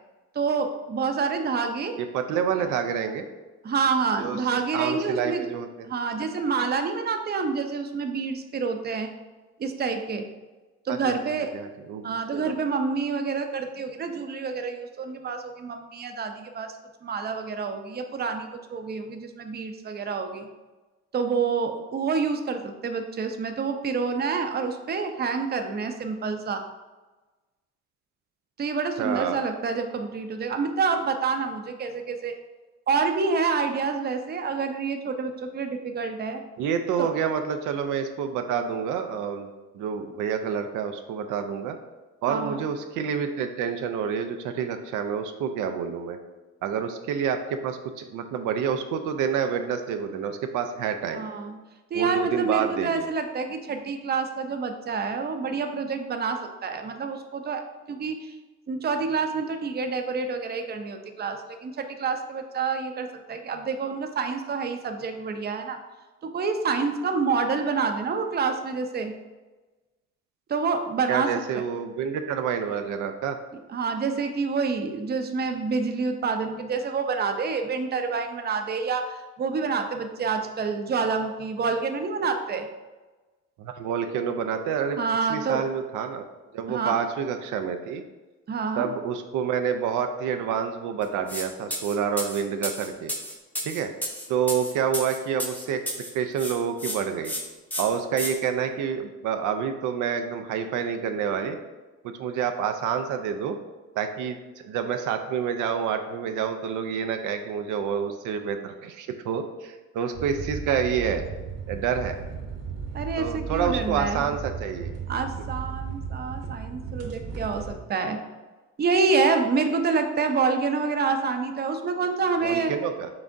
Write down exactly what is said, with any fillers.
तो बहुत सारे धागे। ये पतले वाले धागे रहेंगे हाँ हाँ, जो स- धागे आम रहेंगे सिलाई उसमें। में जो होते हैं। हाँ, जैसे माला नहीं बनाते हम, जैसे उसमें बीड्स पिरोते हैं, इस टाइप के। तो अच्छा घर अच्छा, पे, हाँ जी हाँ जी, वो हाँ, तो घर पे मम्मी वगैरह करती होगी ना ज्वेलरी वगैरह यूज, तो उनके पास होगी, मम्मी या दादी के पास कुछ माला वगैरह होगी, या पुरानी कुछ हो गई होगी जिसमें बीड्स वगैरह होगी। तो वो वो यूज कर सकते हैं बच्चे उसमें, तो वो पिरोना है और उसपे हैंग करना है सिंपल सा। तो ये बड़ा सुंदर सा अच्छा। लगता है जब कंप्लीट हो जाएगा। अमिता अब बताना मुझे कैसे कैसे, और भी है आइडियाज वैसे, अगर ये छोटे बच्चों के लिए डिफिकल्ट है ये तो तो। हो गया, मतलब चलो मैं इसको बता दूंगा, अ, जो भैया का लड़का है उसको बता दूंगा। और हाँ मुझे हाँ उसके लिए भी टे, टेंशन हो रही है, जो छठी कक्षा में, उसको क्या बोलूं मैं। अगर उसके लिए आपके पास कुछ मतलब बढ़िया, उसको तो देना है वेडनेसडे को देना, उसके पास है टाइम, हाँ। तो वो यार दो मतलब दिन मेरे बाद को तो देगी। ऐसे लगता है कि छठी क्लास का जो बच्चा है वो बढ़िया प्रोजेक्ट बना सकता है, मतलब उसको तो, क्योंकि चौथी क्लास में तो ठीक है डेकोरेट वगैरह ही करनी होती क्लास, लेकिन छठी क्लास के बच्चा ये कर सकता है कि अब देखो उनका साइंस तो है ही सब्जेक्ट बढ़िया है ना, तो कोई साइंस का मॉडल बना देना वो क्लास में जैसे, तो वो क्या, बना जैसे सकता है। वो विंड टरबाइन वगैरह का? हाँ, जैसे कि वही जो इसमें बिजली उत्पादन के, जैसे वो बना दे, विंड टरबाइन बना दे, या वो भी बनाते बच्चे आजकल, ज्वालामुखी वॉल्केनो नहीं बनाते। हाँ, वॉल्केनो बनाते हैं। अरे हाँ पिछली तो, साल जो था ना, जब वो हाँ पांचवी कक्षा में थी, हाँ तब उसको मैंने बहुत ही एडवांस वो बता दिया था, सोलार और विंड का करके। ठीक है। तो क्या हुआ कि अब उससे एक्सपेक्टेशन लोगों की बढ़ गई, और उसका ये कहना है कि ब- अभी तो मैं एकदम हाई फाई नहीं करने वाली, कुछ मुझे आप आसान सा दे दो, ताकि जब मैं सातवीं में जाऊं आठवीं में जाऊं तो लोग ये ना कहे कि मुझे और उससे भी बेहतर करके दो। तो उसको इस चीज का ये है, डर है। अरे तो ऐसे थोड़ा क्यों उसको डरना है। आसान सा चाहिए। आसान सा साइंस प्रोजेक्ट क्या हो सकता है, यही है, मेरे को तो लगता है वॉल्केनो वगैरह आसानी तो है उसमें, कौन सा हमें। वॉल्केनो का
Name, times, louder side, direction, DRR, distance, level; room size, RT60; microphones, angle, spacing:
voice 1, 0.3-2.0 3.6-5.5 5.8-9.1 9.6-10.3 10.8-11.5 12.0-16.8 17.0-20.5 21.1-26.6 28.6-32.4 32.9-36.4 37.0-37.1 42.3-42.6 51.1-51.6 51.9-57.6 57.9-58.3 58.7-65.8 66.2-69.1 70.5-71.6 73.7-82.7 85.0-85.7 86.7-87.0 88.5-88.9 112.9-114.3 115.1-118.2 118.8-122.7, right 5 dB, 35° right, 6 dB, 0.5 m, -27 dB
voice 2, 2.0-3.2 4.2-4.4 4.7-5.7 10.9-11.2 11.5-12.5 29.0-29.4 36.6-39.5 39.7-41.8 42.2-46.2 46.6-51.3 51.9-53.0 71.1-73.4 83.6-85.0 85.3-86.3 86.5-88.0 88.8-93.1 93.6-93.9 94.3-95.8 96.1-97.3 97.8-101.6 102.0-103.6 104.0-111.2 111.7-112.2 113.2-114.9 122.4-123.1, right 7 dB, 85° right, 7 dB, 0.5 m, -28 dB
sound 1, 91.3-91.5 91.7-96.1 96.4-97.0 97.2-97.4 97.7-98.3, equal, 5° left, 0.8 m, -32 dB
sound 2, 110.1-117.7, right 5 dB, 55° right, 0.9 m, -35 dB
5.8 x 3.5 x 2.6 m, 1.2 s
cardioid pair, 90°, 30 cm